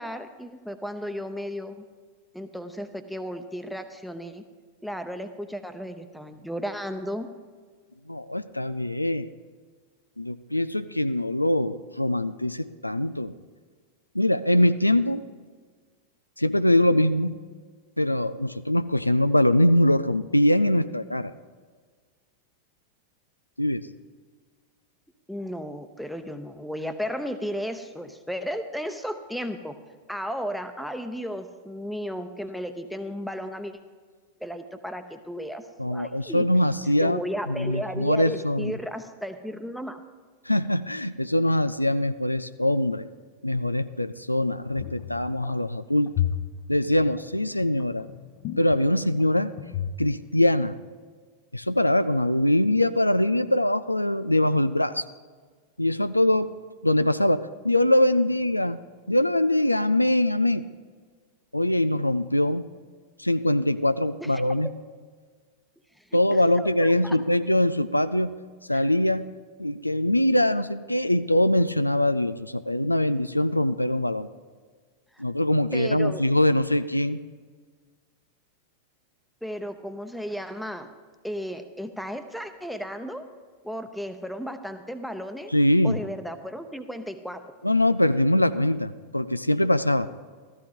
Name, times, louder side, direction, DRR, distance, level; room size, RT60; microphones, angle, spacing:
voice 1, 0.0-1.8 2.3-4.4 4.8-7.3 25.3-29.8 30.1-33.8 34.4-36.5 37.0-40.0 64.2-64.4 66.0-66.2 66.6-67.2 68.7-68.8 75.1-75.2 75.7-76.2 79.4-80.9 81.2-83.3 83.6-85.5 85.8-87.4, equal, ahead, 9 dB, 0.9 m, -34 dB
voice 2, 8.1-9.3 10.2-13.4 14.1-15.2 16.4-17.3 18.0-21.3 23.6-23.9 35.8-37.2 37.5-38.7 40.5-43.1 43.4-46.1 46.7-48.1 48.6-49.5 50.0-50.8 51.5-55.0 55.8-56.5 56.8-58.8 59.1-60.6 61.5-62.6 63.2-64.7 66.1-68.3 68.7-69.3 69.6-74.3 75.2-77.2 85.5-86.0 87.6-90.1, left 1 dB, 85° left, 13 dB, 0.4 m, -23 dB
sound 1, 44.7-45.6 46.1-49.2 49.6-50.1 50.4-50.5, left 10 dB, 40° left, 0.8 m, -32 dB
14.0 x 14.0 x 3.8 m, 1.5 s
figure-of-eight pair, 90°, 0 cm